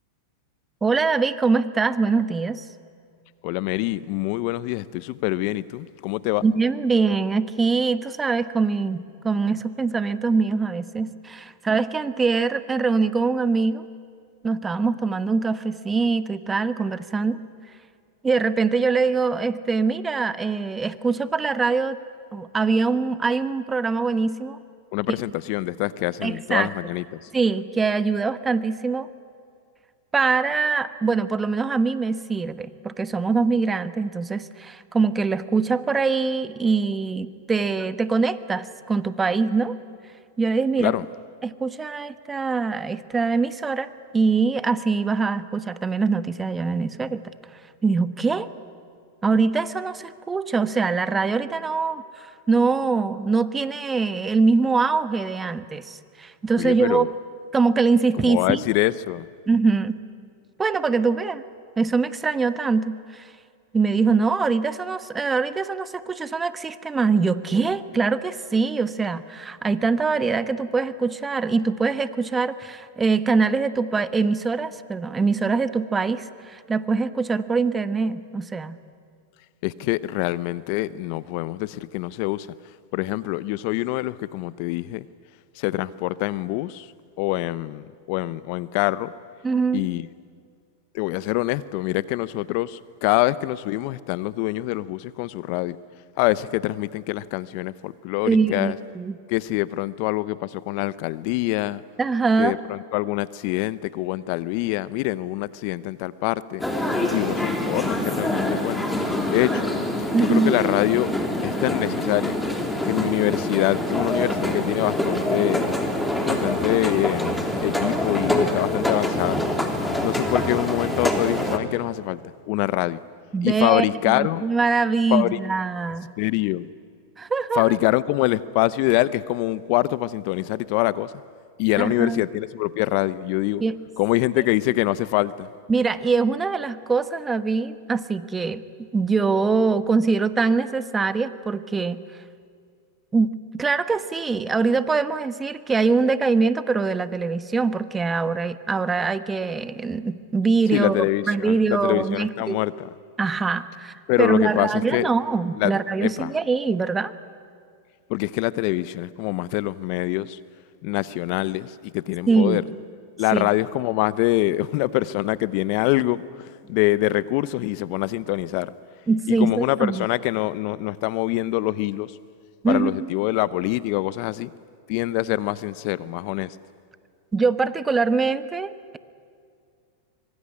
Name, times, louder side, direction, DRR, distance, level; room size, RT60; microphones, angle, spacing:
voice 1, 0.8-2.7 6.4-13.8 14.4-17.4 18.2-22.0 22.3-24.6 26.2-26.7 27.3-29.1 30.1-39.8 40.4-41.0 41.4-47.3 47.8-48.5 49.2-57.1 57.5-58.6 59.5-60.0 60.6-61.4 61.8-63.3 63.7-78.8 89.4-89.9 98.2-99.2 102.0-102.6 110.1-110.5 123.3-126.1 127.2-127.8 131.8-132.3 133.6-133.8 134.4-134.5 135.7-142.0 143.1-152.6 153.2-157.1 162.3-162.7 163.3-163.5 169.1-170.1 172.6-173.1 177.3-179.0, right 4 dB, 15° right, 13 dB, 1.2 m, -23 dB
voice 2, 3.4-6.5 24.9-27.3 40.8-41.0 56.6-57.1 58.2-59.3 79.6-82.5 82.9-85.0 85.6-86.9 87.2-89.1 89.7-90.1 90.9-95.8 96.2-98.7 99.3-101.8 102.4-106.6 107.0-108.8 109.3-109.7 110.0-111.1 111.4-112.4 112.8-115.7 116.3-119.4 120.0-122.2 122.5-123.0 123.4-124.5 125.1-125.4 126.2-126.7 127.5-131.1 131.6-133.6 134.0-135.5 150.7-152.9 154.1-155.1 155.6-155.7 156.0-156.3 158.1-160.4 160.8-162.6 163.2-168.7 169.3-172.1 172.7-174.5 174.9-176.6, left 18 dB, 55° left, 18 dB, 0.7 m, -24 dB
sound 1, 106.6-121.6, left 1 dB, 5° left, 3.4 m, -25 dB
25.0 x 23.0 x 9.9 m, 2.3 s
hypercardioid pair, 115°, 0 cm